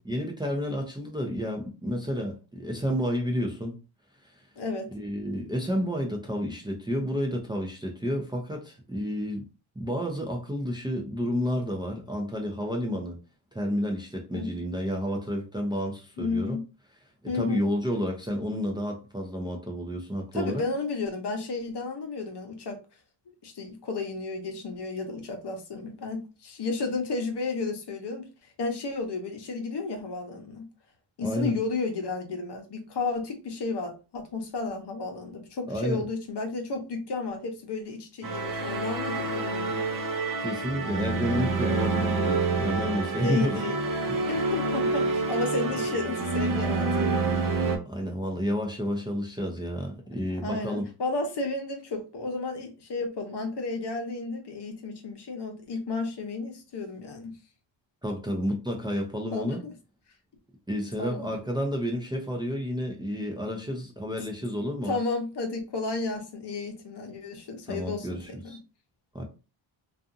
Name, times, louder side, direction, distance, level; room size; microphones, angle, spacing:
voice 1, 0.0-3.8 4.2-4.4 4.9-9.4 9.8-13.2 13.5-16.6 17.3-20.6 31.2-31.6 35.7-36.0 40.4-43.6 44.1-44.3 45.7-45.9 47.9-50.8 58.0-59.6 60.7-64.9 67.7-68.6 69.1-69.2, equal, 10° right, 0.6 m, -30 dB
voice 2, 4.6-4.9 14.3-14.5 16.2-16.6 17.2-17.6 20.3-22.8 23.3-30.7 31.2-39.8 43.2-43.8 44.3-47.1 50.4-57.3 59.3-59.7 61.0-61.3 64.8-68.6, left 3 dB, 55° left, 0.8 m, -32 dB
sound 1, 38.2-47.8, right 3 dB, 40° right, 0.7 m, -28 dB
2.6 x 2.4 x 2.5 m
cardioid pair, 85°, 50 cm